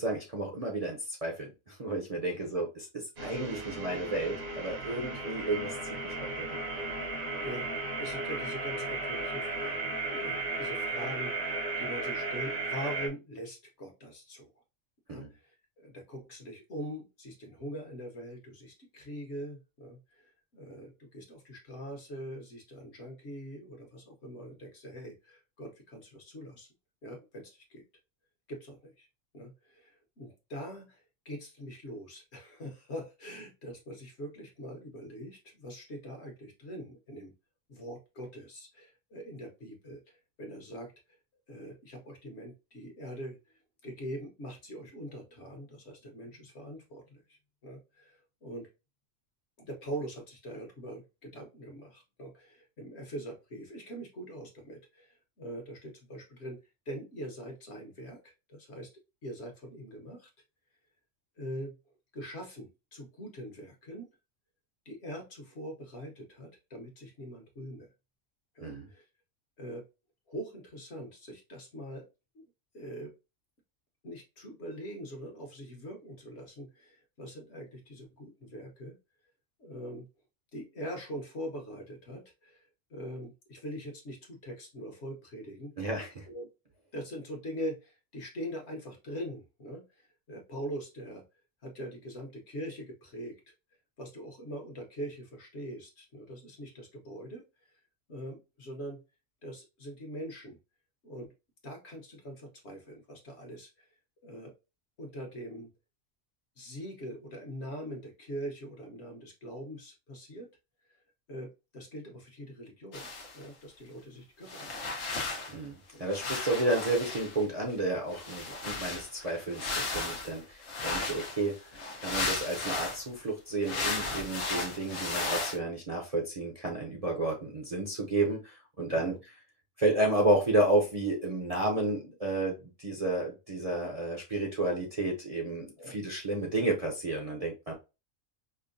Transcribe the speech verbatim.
Sagen, ich komme auch immer wieder ins Zweifeln, wo ich mir denke so: „Es ist eigentlich nicht meine Welt, aber irgendwie irgendwas zieht mich halt dahin.“ Ja, das sind ja diese ganz natürlichen Fragen, ne? Diese Fragen, die man sich stellt: „Warum lässt Gott das zu?“ Ne? Mhm. Äh, da guckst du dich um, siehst den Hunger in der Welt, du siehst die Kriege, ne? Äh, du gehst auf die Straße, siehst da 'n Junkie oder was auch immer und denkst dir: „Hey, Gott, wie kannst du das zulassen, ja, wenn's dich gibt? Gibt's doch nicht“, ne? Und da geht's nämlich los, dass man sich wirklich mal überlegt: „Was steht da eigentlich drin in dem Wort Gottes, äh, in der Bibel?“ Wenn er sagt, äh: „Ich habe euch die Men die Erde gegeben, macht sie euch untertan.“ Das heißt, der Mensch ist verantwortlich, ne? Und der Paulus hat sich da ja drüber Gedanken gemacht, ne, im Epheserbrief. Ich kenne mich gut aus damit. Äh, da steht zum Beispiel drin: „Denn ihr seid sein Werk“, das heißt, ihr seid von ihm gemacht, äh, „geschaffen zu guten Werken, die er zuvor bereitet hat, damit sich niemand rühme.“ Ja? Mhm. Äh, hochinteressant, sich das mal, äh, nicht zu überlegen, sondern auf sich wirken zu lassen. Was sind eigentlich diese guten Werke, ähm, die er schon vorbereitet hat? Ähm, ich will dich jetzt nicht zutexten oder vollpredigen. Ja. Das sind so Dinge, die stehen da einfach drin, ne? Der Paulus, der hat ja die gesamte Kirche geprägt, was du auch immer unter Kirche verstehst, ne? Das ist nicht das Gebäude, äh, sondern das sind die Menschen. Und da kannst du dran verzweifeln, was da alles, äh, unter dem Siegel oder im Namen der Kirche oder im Namen des Glaubens passiert. Äh, das gilt aber für jede Religion, ja, dass die Leute sich die Köpfe einschlagen. Mhm. Ja, da sprichst du auch wieder einen sehr wichtigen Punkt an, der auch 'n Grund meines Zweifels ist, wenn ich dann denke: „Okay, kann man das als 'ne Art Zuflucht sehen, um eben den Dingen, die man rational nicht nachvollziehen kann, einen übergeordneten Sinn zu geben?“ Und dann fällt einem aber auch wieder auf, wie im Namen, äh, dieser dieser, äh, Spiritualität eben Ja. viele schlimme Dinge passieren. Dann denkt man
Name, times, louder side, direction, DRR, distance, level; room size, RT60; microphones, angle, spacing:
voice 1, 0.0-5.7 6.0-6.6 15.1-15.3 68.6-68.9 85.8-86.3 115.5-121.6 122.0-129.1 129.8-137.7, right 2 dB, 35° right, -1 dB, 0.7 m, -31 dB
sound 1, 3.2-13.1, right 2 dB, 55° right, 1.1 m, -35 dB
voice 2, 7.4-14.5 15.1-26.7 27.0-27.8 28.5-29.1 29.3-37.3 37.7-40.9 41.5-43.4 43.8-48.7 49.6-56.6 56.9-58.9 59.2-60.3 61.4-61.7 62.1-64.1 64.8-67.9 68.5-69.1 69.6-69.8 70.3-72.1 72.7-73.1 74.0-79.0 79.6-80.1 80.5-82.6 82.9-85.9 86.3-86.5 86.9-91.2 91.6-93.5 94.0-97.5 98.1-99.0 99.4-100.6 101.0-101.3 101.6-103.9 104.2-104.5 105.0-105.7 106.6-110.5 111.3-115.0 115.9-116.1 118.4-118.6 128.9-129.2 135.8-135.9, equal, 55° left, 2 dB, 1.3 m, -43 dB
sound 2, 112.9-113.4 114.5-115.6 116.1-117.4 118.1-123.0 123.6-125.6, left 3 dB, 80° left, 1.3 m, -35 dB
5.3 x 2.2 x 2.5 m, 0.27 s
omnidirectional pair, 1.3 m